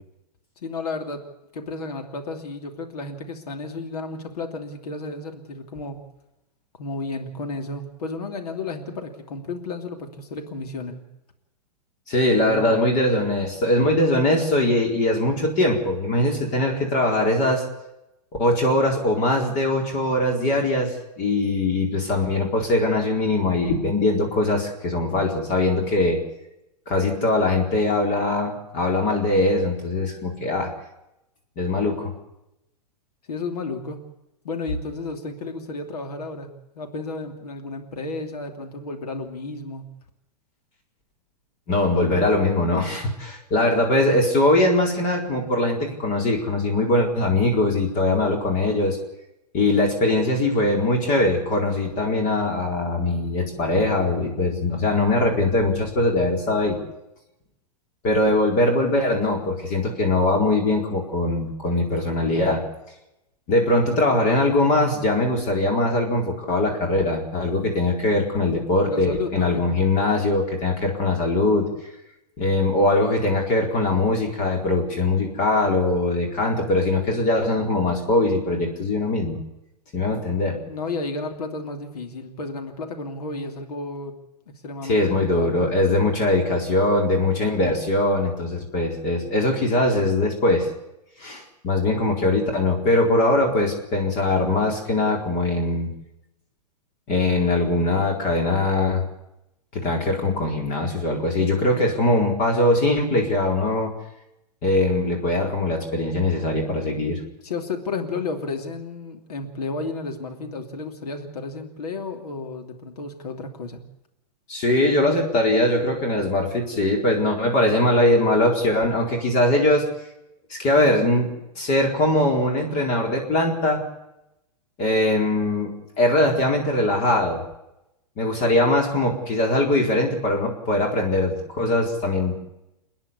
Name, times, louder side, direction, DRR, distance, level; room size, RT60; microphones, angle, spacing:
voice 1, 0.6-1.2 1.5-6.0 6.8-11.0 12.4-12.9 33.3-34.0 34.4-36.5 36.7-39.8 68.8-69.7 80.7-84.1 84.6-85.6 107.4-113.8, left 3 dB, 70° left, 4 dB, 2.9 m, -32 dB
voice 2, 12.1-17.6 18.4-26.2 26.9-30.7 31.6-32.1 41.7-49.0 49.5-56.8 58.0-62.6 63.5-71.7 72.4-79.4 79.9-80.6 84.8-90.7 91.2-95.9 97.1-99.0 99.7-103.9 104.6-107.2 114.5-119.9 120.5-123.8 124.8-127.4 128.2-132.3, left 2 dB, 35° left, 1 dB, 4.4 m, -21 dB
29.0 x 10.5 x 9.8 m, 0.89 s
hypercardioid pair, 110°, 20 cm